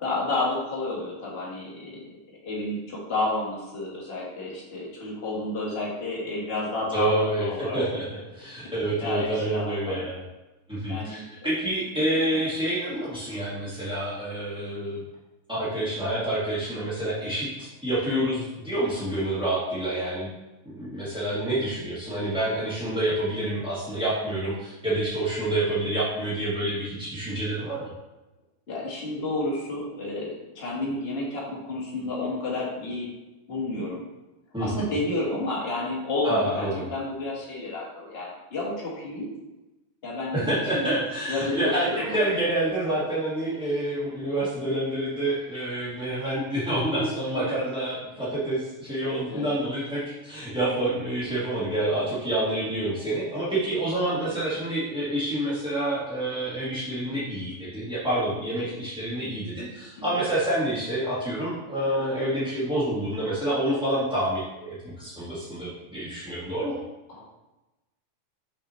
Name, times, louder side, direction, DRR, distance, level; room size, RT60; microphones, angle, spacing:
voice 1, 0.0-2.1 2.4-7.8 9.0-10.0 10.9-11.5 12.3-12.4 28.7-33.1 33.5-34.0 34.6-39.3 40.0-40.5 40.7-40.8 41.3-42.4 49.3-49.5 54.2-54.4 60.0-60.1 67.1-67.2, left 2 dB, 35° left, -4 dB, 0.9 m, -31 dB
voice 2, 6.9-8.0 8.3-10.2 10.7-15.0 15.5-20.3 20.7-27.9 34.5-35.0 36.2-36.9 40.3-66.8, right 1 dB, 5° right, -10 dB, 0.4 m, -28 dB
6.4 x 5.8 x 3.0 m, 1.1 s
omnidirectional pair, 3.4 m